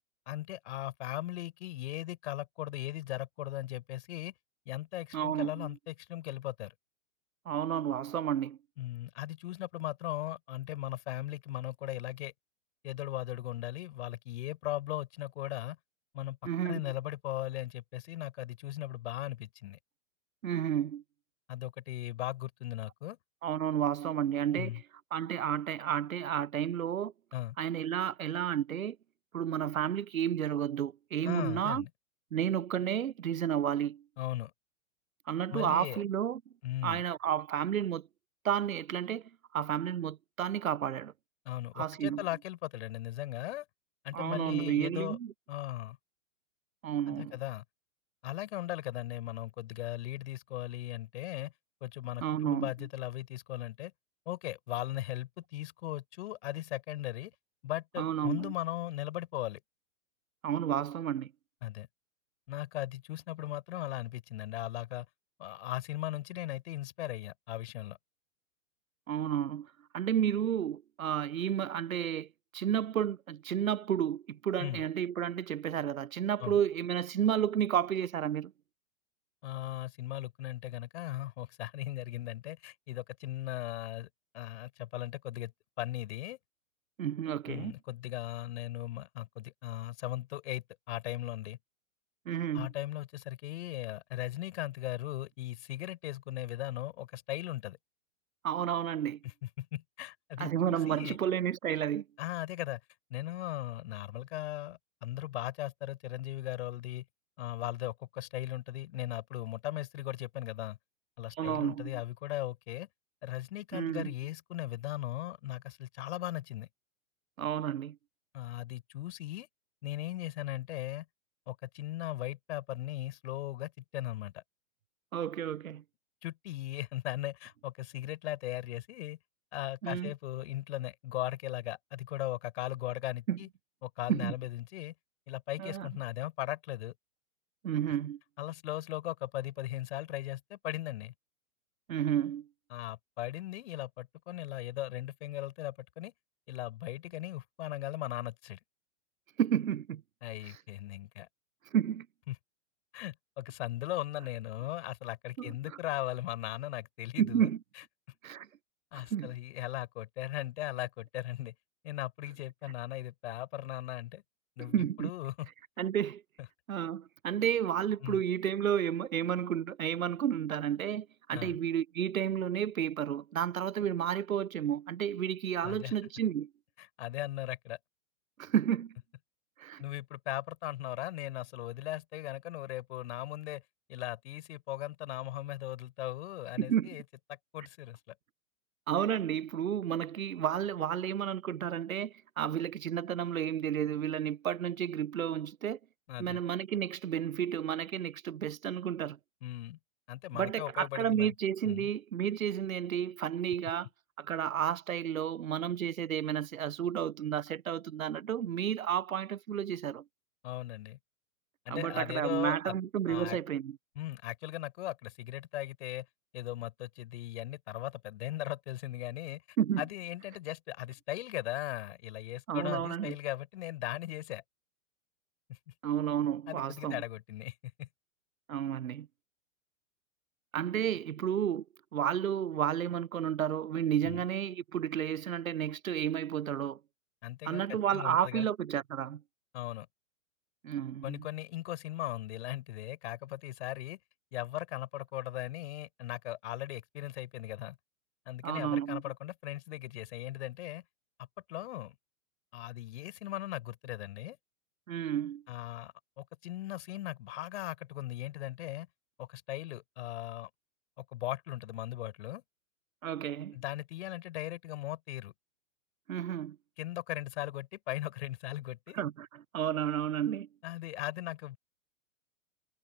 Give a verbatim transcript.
అంటే ఆ ఫ్యామిలీకి ఏది కలగకూడదు, ఏది జరగకూడదు అని చెప్పేసి ఎంత అవును. ఎక్స్‌ట్రీమ్‌కెళ్ళాలో అంత ఎక్స్‌ట్రీమ్‌కెళ్ళిపోతారు. అవునవును. వాస్తవం అండి. హ్మ్. అది చూసినప్పుడు మాత్రం అంటే మన ఫ్యామిలీకి మనం కూడా ఇలాగే చేదోడు వాదోడుగా ఉండాలి. వాళ్ళకి ఏ ప్రాబ్లమ్ వచ్చినా కూడా మనం హుహు. పక్కనే నిలబడిపోవాలి అని చెప్పేసి నాకది చూసినప్పుడు బా అనిపిచ్చింది. హుహు. అదొకటి బాగా గుర్తుంది నాకు. అవునవును. వాస్తవం అండి. అంటే, హ్మ్. అంటే ఆ టై అంటే ఆ టైంలో ఆ! ఆయన ఎలా ఎలా అంటే, ఇప్పుడు మన ఫ్యామిలీకి ఏం జరగొద్దు. ఆ! ఏమున్నా అదే అండి. నేనొక్కడినే రీజన్ అవ్వాలి అవును. అన్నట్టు ఆ మళ్ళీ ఫీల్‌లో హ్మ్. ఆయన ఆ ఫ్యామిలీని మొత్తాన్ని ఎట్లంటే, ఆ ఫ్యామిలీని మొత్తాన్ని కాపాడాడు. అవును. ఆ ఒక్క సీను. చేత్తో లాక్కెళ్ళిపోతాడండి నిజంగా. అంటే మళ్ళీ అవునవును. ఏదో రియల్లీ ఆ! అదే అవునవును. కదా! అలాగే ఉండాలి కదండీ. మనం కొద్దిగా లీడ్ తీసుకోవాలి అంటే, కొంచెం మన కుటుంబ అవునవును. బాధ్యతలవి తీసుకోవాలంటే, ఓకే. వాళ్ళని హెల్ప్ తీసుకోవచ్చు. అది సెకండరీ. బట్ అవునవును. ముందు మనం నిలబడిపోవాలి. అవును. వాస్తవం అండి. అదే. నాకది చూసినప్పుడు మాత్రం అలా అనిపిచ్చిందండి. అలాగా ఆహ్, ఆ సినిమా నుంచి నేనైతే ఇన్‌స్పైర్ అయ్యా ఆ విషయంలో. అవునవును. అంటే మీరు ఆహ్, ఈ మ అంటే చిన్నప్పుడు చిన్నప్పుడు ఇప్పుడంటే హ్మ్. అంటే ఇప్పుడంటే చెప్పేసారు గదా! చిన్నప్పుడు అవును. ఏమైనా సినిమా లుక్‌ని కాపీ చేసారా మీరు? ఆహ్, సినిమా లుక్‌నంటే గనక ఒకసారి ఏం జరిగిందంటే, ఇదొక చిన్న ఆహ్, చెప్పాలంటే కొద్దిగా ఫన్నీది. హుహు. ఓకే. హ్మ్. కొద్దిగా నేను మ ఆహ్, కొద్ది ఆహ్, సెవెంత్, ఎయిత్ ఆ టైంలో అండి. హుహు. ఆ టైంలో వచ్చేసరికి 'రజనీకాంత్' గారు ఈ సిగరెట్ ఏసుకునే విధానం ఒక స్టైల్ ఉంటది. అవునవునండి. అది అది మనం చూసి మర్చిపోలేని స్టైల్ అది. ఆ! అదే కదా! నేను నార్మల్‌గా అందరూ బా చేస్తారు. 'చిరంజీవి' గారోళ్ళది ఆహ్, వాళ్ళది ఒక్కొక్క స్టైల్ ఉంటది. నేను అప్పుడు 'ముఠా మేస్త్రి' కూడా చెప్పాను కదా! అలా స్టైల్ అవునవును. ఉంటది. అవి కూడా ఓకే. 'రజనీకాంత్' హ్మ్. గారు ఏసుకునే విధానం నాకసలు చాలా బా నచ్చింది. అవునండి. ఆ! అది చూసి నేనేం జేశానంటే, ఒక చిన్న వైట్ పేపర్‌ని స్లోగా చిట్టాననమాట. ఓకే. ఓకే. చుట్టి దాన్ని ఒక సిగరెట్‌లా తయారు జేసి ఆహ్, హ్మ్. కాసేపు ఇంట్లోనే గోడకిలాగా అది కూడా ఒక కాలు గోడకానిచ్చి, ఒక కాలు నేల మీదుంచి ఇలా ఆ! పైకేసుకుంటున్నా. అదేమో పడట్లేదు. హుహు. అలా స్లో స్లోగా ఒక పది, పదిహేను సార్లు ట్రై జేస్తే పడిందండి. హుహు. ఆ! పడింది. ఇలా పట్టుకొని ఇలా ఏదో రెండు ఫింగర్‌లతో ఇలా పట్టుకొని, ఇలా బయటికని ఉఫ్ అనంగానే మా నాన్నొచ్చేసాడు. అయిపోయిందింక. ఒక సందులో ఉన్న నేను అసలక్కడికి ఎందుకు రావాలి మా నాన్న నాకు తెలీదు. అసలు ఎలా కొట్టారంటే అలా కొట్టారండి. నేను అప్పటికి చెప్పాను, "నాన్న ఇది పేపర్ నాన్న" అంటే, "నువ్విప్పుడు" అంటే ఆ! అంటే వాళ్ళిప్పుడు హ్మ్. ఈ టైంలో ఏమ ఏమనుకుంటు ఏమనుకునుంటారంటే, ఆ! అంటే వీడు ఈ టైంలోనే పేపరు. దాని తర్వాత వీడు మారిపోవచ్చేమో. అంటే వీడికి ఈ అదే. ఆలోచనొచ్చింది. అదే అన్నారక్కడ. "నువ్విప్పుడు పేపర్‌తో అంటున్నావురా, నేనసలు వదిలేస్తే గనక నువ్వు రేపు నా ముందే ఇలా తీసి పొగంతా నా మొహం మీద వదులుతావు" అనేసి చితక్ కొట్టేసారసల. అవునండి. ఇప్పుడు మనకి వాళ్ళు వాళ్ళేమని అనుకుంటారంటే, ఆ! వీళ్ళకి చిన్నతనంలో ఏం తెలీదు. వీళ్ళని ఇప్పటి నుంచి గ్రిప్‌లో ఉంచితే అదే. మన మనకి నెక్స్ట్ బెనిఫిట్, మనకే నెక్స్ట్ బెస్ట్ అనుకుంటారు. హ్మ్. అంతే బట్ మనకే అక్ అక్కడ ఉపయోగపడిద్ది మీరు మంచి హ్మ్. చేసింది, మీరు చేసిందేంటి ఫన్నీగా అక్కడ ఆ స్టైల్‌లో మనం చేసేదేమైనా స సూట్ అవుతుందా? సెట్ అవుతుందా? అన్నట్టు మీరు ఆ పాయింట్ ఆఫ్ వ్యూలో చేశారు. అవునండి. ఆహ్, అంటే బట్ అక్కడ అదేదో మ్యాటర్ అద్ మొత్తం రివర్స్ ఆహ్, అయిపోయింది. హ్మ్. యాక్చువల్‌గా నాకు అక్కడ సిగరెట్ తాగితే ఏదో మత్తొచ్చిద్ది ఇయన్నీ తర్వాత పెద్దయిన తర్వాత తెలిసింది గానీ, అది ఏంటంటే జస్ట్ అది స్టైల్ గదా! ఇలా యేసుకోవడం అది అవునవునండి. స్టైల్ గాబట్టి నేను దాన్ని జేశా. అవునవును. అది కొద్దిగా వాస్తవం. తేడా కొట్టింది. అవునండి. అంటే ఇప్పుడు వాళ్ళు వాళ్ళేమనుకోనుంటారో, వీడు హ్మ్. నిజంగానే ఇప్పుడు ఇట్లా చేస్తుండంటే నెక్స్ట్ ఏమైపోతాడో అంతేగా అన్నట్టు వాళ్ళు ఖచ్చితంగా ఆ ఉంటదిగా. ఫీల్‌లోకొచ్చేస్తారా? అవును. హ్మ్. కొన్ని కొన్ని ఇంకో సినిమా ఉంది ఇలాంటిదే. కాకపోతే ఈసారి ఎవ్వరు కనపడకూడదని నాకు ఆల్రెడీ ఎక్స్‌పీరియన్స్ అయిపోయింది గదా! అందుకని ఎవరికీ అవునవును. కనపడకుండా ఫ్రెండ్స్ దగ్గర చేశా. ఏంటిదంటే అప్పట్లో అది ఏ సినిమానో నాకు గుర్తులేదండి. హ్మ్. ఆహ్, ఒక చిన్న సీన్ నాకు బాగా ఆకట్టుకుంది. ఏంటిదంటే ఒక స్టైలు ఆహ్, ఒక బాటిల్ ఉంటది మందు బాటిలు. ఓకే. దాన్ని తీయాలంటే డైరెక్ట్‌గా మూత తీయరు. హుహు. కింద ఒక రెండు సార్లు కొట్టి, పైన ఒక రెండు సార్లు కొట్టి అవునవునవునండి. అది అది నాకు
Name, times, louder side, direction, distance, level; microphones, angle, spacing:
voice 1, 0.3-4.3 4.7-6.7 8.8-12.3 12.8-15.8 16.1-16.4 16.6-19.8 21.5-23.2 24.5-24.8 27.3-27.6 31.2-31.9 34.2-34.5 35.5-36.0 36.6-37.0 41.5-43.7 44.0-45.2 45.5-46.0 47.1-47.6 48.2-51.5 51.8-53.9 54.3-57.3 57.6-59.6 61.6-61.9 62.5-65.1 65.4-68.0 74.6-74.8 76.4-76.6 79.4-84.1 84.3-85.5 85.8-86.4 87.5-91.6 92.5-97.8 99.2-101.2 102.2-102.8 103.1-107.0 107.4-110.8 111.2-112.9 113.2-116.7 118.3-119.5 119.8-121.1 121.5-124.4 126.2-129.2 129.5-133.5 133.8-134.9 135.3-136.9 137.9-138.0 138.4-141.1 142.7-146.1 146.5-148.6 150.2-151.3 152.3-152.4 152.9-157.5 158.9-161.5 161.8-164.2 164.6-165.5 168.0-168.2 171.3-171.6 175.6-175.9 176.8-177.8 179.8-183.6 183.9-187.0 187.5-188.1 196.1-196.4 199.4-199.8 200.1-201.3 201.6-201.9 210.4-211.0 211.7-212.8 213.1-213.4 214.0-216.1 216.3-224.4 225.5-225.7 226.5-227.9 234.0-234.2 237.2-238.5 239.5-239.9 241.0-244.0 244.3-247.8 248.3-250.8 251.2-251.9 252.5-254.4 255.5-258.9 259.2-260.5 261.0-262.4 263.5-265.3 266.8-269.0 270.6-271.6, left 15 dB, 55° left, 5.7 m, -38 dB
voice 2, 5.1-5.7 7.5-8.6 16.4-16.8 20.4-21.0 23.4-24.7 25.1-27.1 27.6-29.0 29.3-31.8 32.3-34.0 35.3-36.4 36.8-38.1 38.4-39.2 39.5-41.1 41.8-42.2 44.1-45.3 46.8-47.4 52.2-52.7 58.0-58.5 60.4-61.3 69.1-69.7 69.9-72.3 72.5-78.5 87.0-87.7 92.3-92.7 98.4-99.2 100.4-102.0 111.4-111.9 113.7-114.1 117.4-118.0 125.1-125.8 129.8-130.1 133.3-133.4 134.1-134.3 135.6-135.9 137.6-138.2 141.9-142.5 149.4-150.0 150.4-150.6 151.7-152.1 155.4-155.5 157.2-157.6 158.2-158.5 159.1-159.4 164.7-165.1 165.8-166.2 166.7-176.5 178.4-179.0 179.6-179.8 186.6-186.9 188.9-195.8 196.2-199.2 200.3-203.9 204.2-210.0 211.7-213.8 219.6-219.8 222.5-223.1 225.8-227.0 228.5-229.1 230.5-231.6 231.9-236.8 237.4-239.2 240.6-241.2 248.4-249.0 254.9-255.4 263.0-263.6 266.1-266.6 268.9-270.5, right 10 dB, 90° right, 0.9 m, -31 dB
hypercardioid pair, 125°, 40 cm